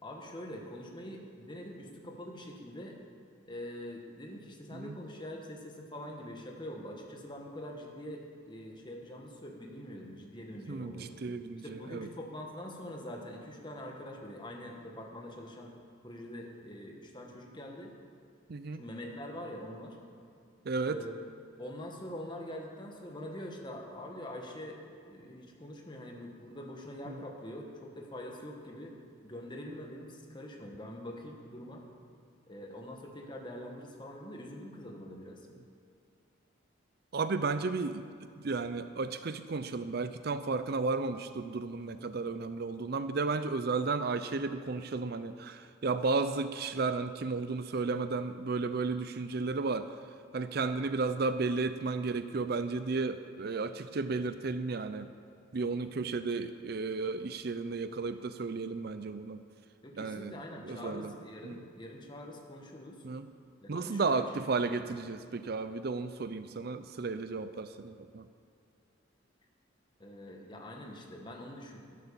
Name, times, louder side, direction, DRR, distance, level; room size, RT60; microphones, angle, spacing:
voice 1, 0.0-2.9 3.4-11.1 11.6-15.7 16.0-17.9 18.8-20.0 20.9-21.1 21.6-28.9 29.2-31.8 32.5-35.4 59.8-63.0 63.6-64.3 70.0-71.8, left 1 dB, 20° left, 1 dB, 1.7 m, -44 dB
voice 2, 10.7-12.1 18.5-18.8 20.6-21.0 27.1-27.3 37.1-38.0 38.4-50.0 50.3-55.1 55.5-59.4 60.0-60.3 60.6-61.2 61.4-61.6 63.0-63.3 63.7-68.3, right 4 dB, 50° right, 11 dB, 0.5 m, -33 dB
12.5 x 11.0 x 7.0 m, 2.4 s
head